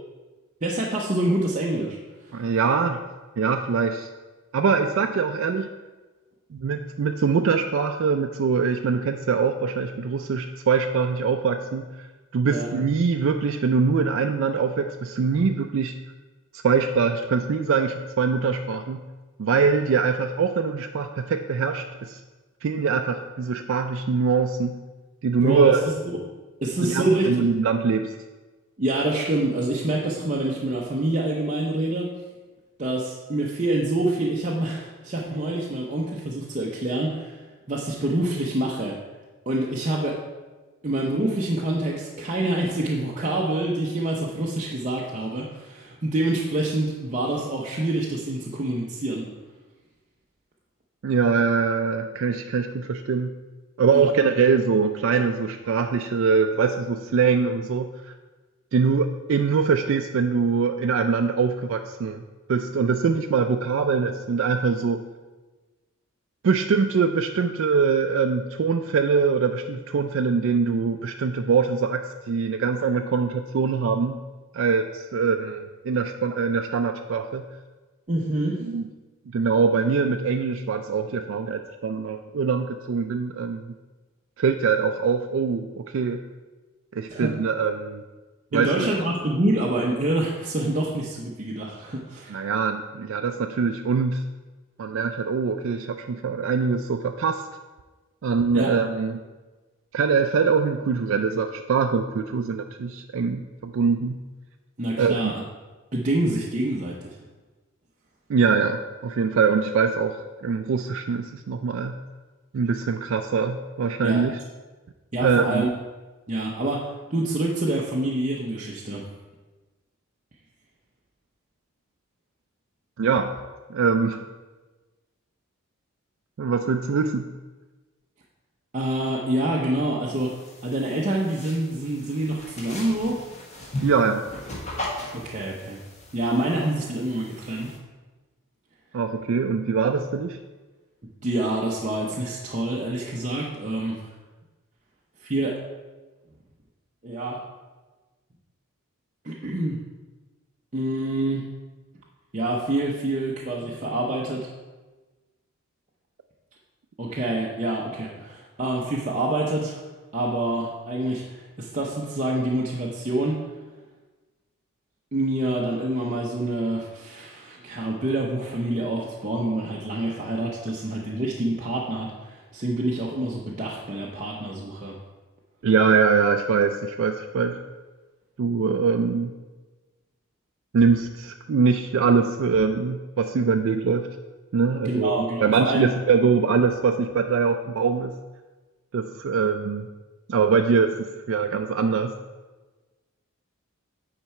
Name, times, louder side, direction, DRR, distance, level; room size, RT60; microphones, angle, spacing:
voice 1, 0.6-2.0 2.2-2.3 12.5-12.7 25.4-25.7 26.1-26.2 26.6-27.3 28.8-32.1 32.8-39.0 39.5-40.2 40.8-49.3 53.9-54.1 78.1-78.6 87.1-87.3 88.5-92.4 98.5-98.7 104.8-105.4 105.9-107.2 114.0-114.2 115.1-115.7 116.3-119.0 128.7-130.4 130.6-133.2 135.1-135.8 136.1-137.7 141.2-144.1 145.2-145.6 147.0-147.4 149.2-149.8 150.7-151.5 152.3-154.5 157.0-159.8 160.1-163.5 165.1-175.0 184.8-185.9, right 1 dB, 35° right, -3 dB, 0.7 m, -26 dB
voice 2, 2.3-3.0 3.4-4.1 4.5-5.7 6.5-12.1 12.3-16.0 16.5-19.0 19.4-22.2 22.6-24.8 25.2-25.8 26.9-28.2 51.0-53.3 53.8-58.1 58.7-62.2 62.5-65.0 66.4-74.2 74.5-77.4 78.6-78.9 79.3-83.7 84.4-86.2 86.9-88.0 88.5-88.9 92.3-94.2 94.8-97.4 98.2-99.2 99.9-104.2 105.0-105.3 108.3-111.9 112.5-114.4 115.2-115.6 123.0-123.3 123.7-124.2 126.4-127.2 133.8-134.2 138.9-140.4 175.6-177.6 178.4-179.3 180.7-184.1 184.5-188.1 188.9-189.9 190.3-192.1, right 5 dB, 65° right, 5 dB, 0.3 m, -23 dB
sound 1, 130.1-137.8, left 1 dB, 30° left, 1.3 m, -38 dB
8.8 x 4.7 x 4.3 m, 1.2 s
head